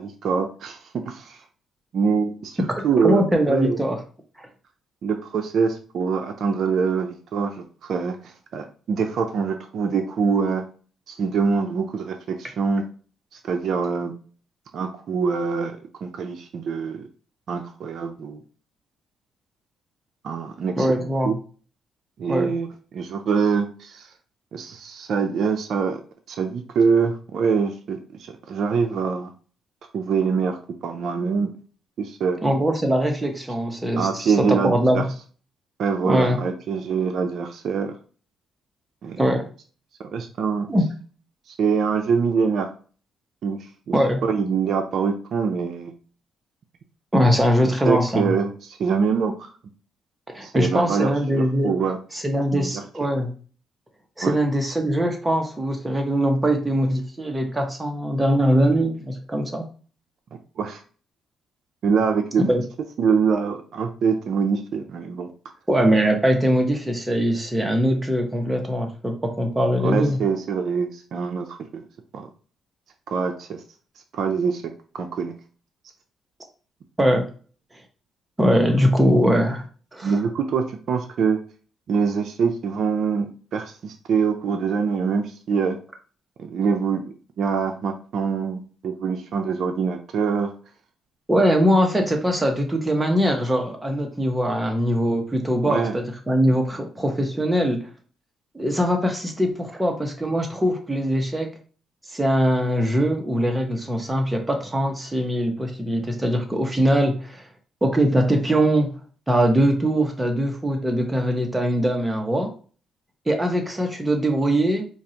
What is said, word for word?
victoire. Mais surtout, Comment euh, t'aimes la le, victoire? le process pour atteindre la victoire, je trouve, euh, des fois quand je trouve des coups euh, qui demandent beaucoup de réflexion, c'est-à-dire euh, un coup euh, qu'on qualifie de incroyable ou un, un Ouais, excellent toi. coup, Ouais. et, et genre, euh, ça, euh, ça, ça dit que ouais, je- je- j'arrive à trouver les meilleurs coups par moi-même, plus euh, En gros, c'est la réflexion. C'est, à ça piéger t'apporte de la... l'adversaire. Ouais, voilà, Ouais. à piéger l'adversaire. Et Ouais. ça reste un, c'est un jeu millénaire. Je je sais pas, Ouais. il est apparu quand, mais Ouais, c'est un jeu je très sais ancien. que c'est jamais mort. Mais C'est je la pense que c'est valeur l'un des, sûre des- pour euh, c'est l'un des, divertir. ouais, c'est Ouais, l'un des seuls jeux, je pense, où ces règles n'ont pas été modifiées les quatre cents dernières années, un truc comme ça. ouais. Mais là, avec le Ouais. P E S, il a un peu été modifié, mais bon. Ouais, mais elle n'a pas été modifiée, c'est c'est un autre jeu complètement, je peux pas comparer les Ouais, deux. c'est c'est vrai, c'est un autre jeu, c'est pas, c'est pas chess, c'est pas les échecs qu'on connaît. Ouais, ouais, du coup, ouais. Mais du coup, toi, tu penses que les échecs ils vont persister au cours des années, même si euh, l'évolu- il y a maintenant l'évolution des ordinateurs. Ouais, moi en fait, c'est pas ça. De toutes les manières, genre à notre niveau, à un niveau plutôt bas, Ouais, c'est-à-dire à un niveau pro- professionnel, ça va persister. Pourquoi? Parce que moi je trouve que les échecs, c'est un jeu où les règles sont simples, il n'y a pas trente-six mille possibilités. C'est-à-dire qu'au final, ok, tu as tes pions, tu as deux tours, tu as deux fous, tu as deux cavaliers, tu as une dame et un roi. Et avec ça, tu dois te débrouiller.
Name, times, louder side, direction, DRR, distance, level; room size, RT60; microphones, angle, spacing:
voice 1, 0.0-1.4 1.9-3.8 5.0-10.6 11.1-12.9 13.4-14.1 14.7-17.1 17.5-18.4 20.2-21.3 22.2-24.1 24.5-26.0 26.3-29.3 29.9-31.5 32.0-32.4 34.0-35.0 35.8-37.9 39.0-39.2 40.1-40.7 41.5-42.7 43.4-43.9 44.2-45.9 47.8-49.5 50.4-52.0 52.5-52.8 54.2-54.4 60.6-60.8 61.8-62.4 63.0-65.3 69.8-71.8 72.1-72.3 73.1-73.6 74.1-74.6 74.9-75.3 80.0-81.4 81.9-85.8 86.4-90.5 95.6-96.0, right 5 dB, 65° right, 4 dB, 0.5 m, -24 dB
voice 2, 3.0-4.0 20.7-21.3 22.3-22.5 32.4-35.1 36.0-36.4 39.2-39.5 40.7-40.9 43.9-44.2 47.1-48.3 50.3-51.7 52.1-53.3 54.2-59.7 62.5-62.6 65.7-70.2 77.0-77.3 78.4-79.6 79.9-80.2 91.3-97.9 98.5-101.5 102.1-107.4 107.8-108.9 109.3-112.5 113.3-114.9, equal, 15° right, 3 dB, 1.0 m, -21 dB
4.6 x 2.5 x 2.8 m, 0.40 s
cardioid pair, 90°, 0 cm